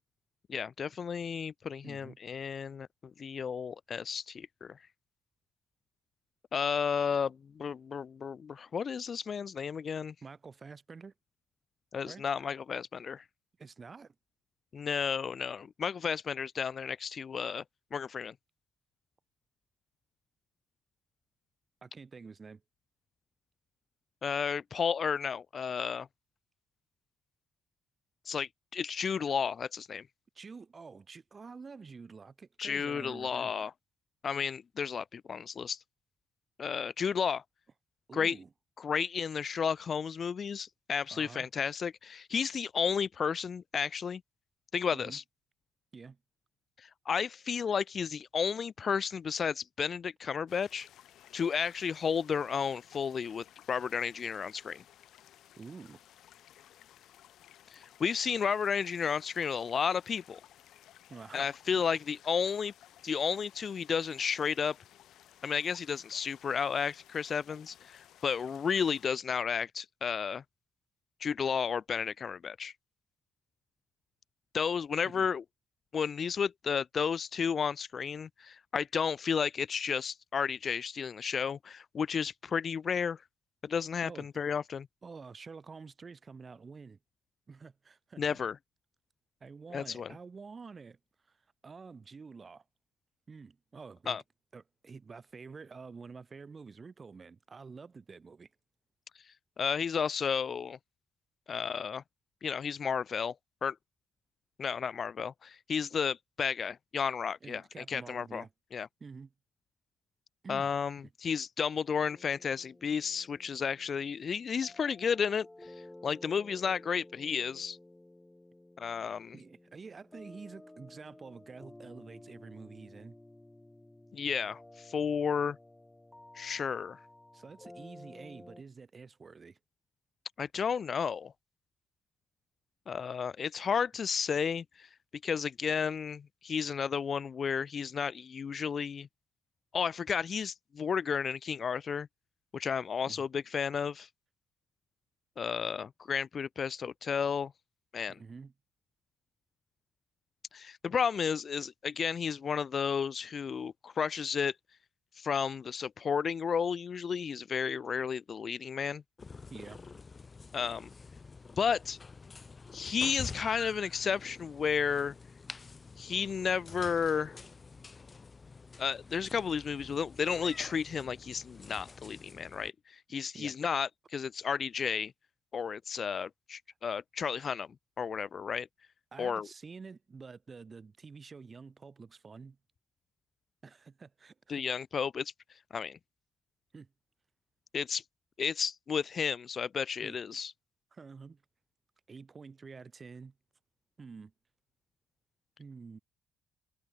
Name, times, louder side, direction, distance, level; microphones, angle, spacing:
voice 1, 0.5-4.8 6.5-10.1 11.9-13.2 14.7-17.6 17.9-18.3 24.2-26.1 28.3-30.0 32.6-33.7 34.2-35.8 36.6-37.4 38.1-38.4 38.8-44.2 44.7-45.2 46.8-50.9 51.3-54.8 57.7-60.4 61.3-62.7 63.0-64.8 65.4-70.4 71.2-72.7 74.5-75.4 75.9-83.2 83.6-84.9 88.2-88.6 89.7-90.1 94.1-94.2 99.6-100.8 101.5-102.0 102.4-103.3 103.6-103.8 104.6-108.4 108.7-108.9 110.5-115.7 116.0-117.8 118.8-119.4 124.1-125.6 126.3-127.0 130.4-131.3 132.9-134.9 135.2-139.1 139.7-142.1 142.5-144.1 145.4-147.5 147.9-148.2 150.5-154.5 155.2-159.0 160.5-160.9 161.6-162.0 162.7-165.1 166.0-167.3 168.8-175.1 175.5-177.7 178.0-178.7 179.2-179.5 184.5-185.3 185.7-186.0 187.7-188.0 188.4-190.5, left 6 dB, 50° left, 0.3 m, -32 dB
voice 2, 1.8-2.2 10.2-11.1 12.1-12.3 13.6-14.2 21.8-22.6 30.4-33.5 38.1-38.5 41.1-41.5 44.9-45.2 45.9-46.2 55.6-56.0 61.1-61.8 75.1-75.3 84.0-84.3 85.0-87.0 87.5-88.4 89.4-91.0 91.3-91.4 91.6-92.6 93.3-94.2 94.5-98.5 107.4-108.5 109.0-109.3 110.4-110.7 111.0-111.1 119.3-123.2 127.3-129.6 143.1-143.2 148.1-148.5 159.5-159.8 173.3-173.5 179.1-182.6 183.6-184.7 186.7-186.9 190.0-190.2 190.9-191.4 192.1-193.3 194.0-194.3 195.6-196.0, right 5 dB, 35° right, 5.1 m, -48 dB
sound 1, 50.5-69.1, left 12 dB, 80° left, 4.0 m, -58 dB
sound 2, 111.9-128.6, left 1 dB, 10° left, 6.9 m, -54 dB
sound 3, 159.2-172.7, left 4 dB, 30° left, 0.8 m, -48 dB
cardioid pair, 90°, 0 cm